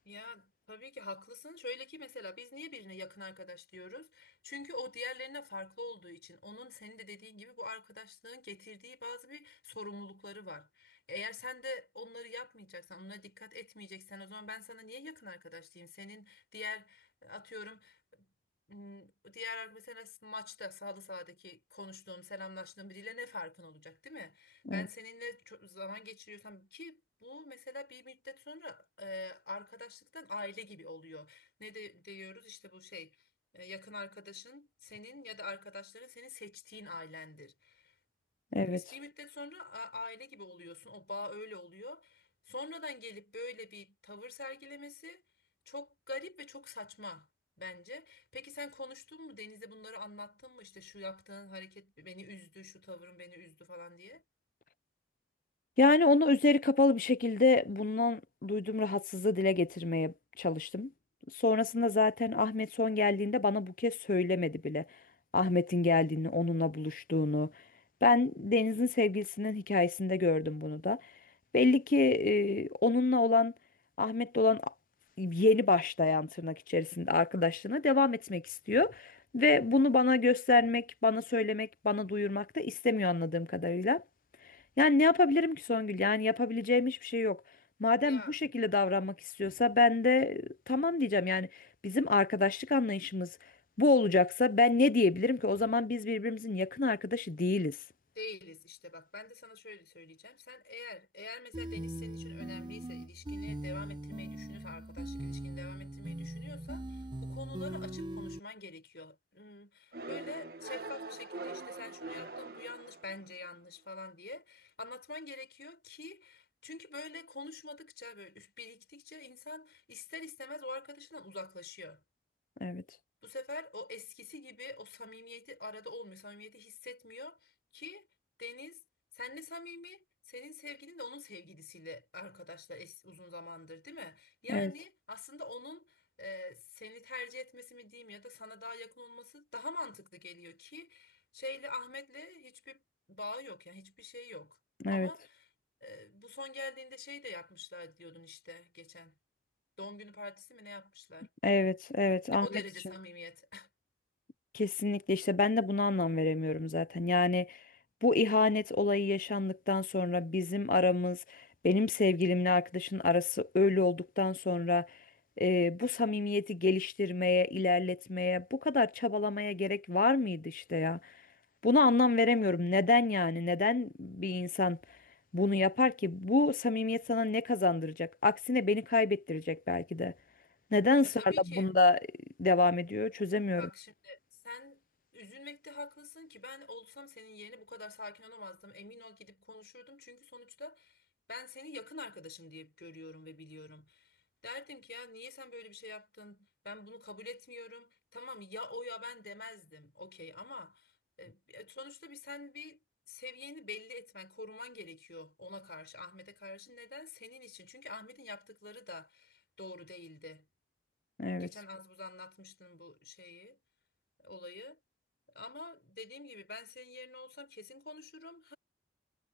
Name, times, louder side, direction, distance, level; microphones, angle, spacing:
voice 1, 0.1-18.3 18.7-33.2 33.5-37.9 38.5-45.2 45.7-47.3 47.6-54.2 88.0-88.4 98.1-122.0 123.2-128.1 128.4-128.8 129.1-142.8 143.1-144.6 144.9-145.4 145.8-149.1 149.8-151.3 152.3-153.7 181.0-181.7 183.6-184.2 184.4-184.8 185.1-191.0 191.3-194.1 194.4-200.9 201.2-202.8 203.1-210.4 211.4-213.6 214.2-214.8 215.3-218.6, left 3 dB, 65° left, 6.3 m, -46 dB
voice 2, 38.5-38.8 55.8-60.9 61.3-64.9 65.3-67.5 68.0-71.0 71.5-73.5 74.0-74.7 75.2-84.0 84.8-87.4 87.8-91.5 91.8-93.3 93.8-97.8 122.6-122.8 134.5-134.7 144.8-145.1 151.4-152.6 154.5-157.6 158.0-164.9 165.4-171.0 171.6-174.8 175.3-180.1 180.7-182.0 182.4-183.7 211.2-211.5, left 3 dB, 50° left, 0.6 m, -28 dB
sound 1, 101.5-108.4, right 1 dB, 25° right, 0.7 m, -41 dB
sound 2, 109.9-113.5, right 3 dB, 55° right, 1.7 m, -43 dB
head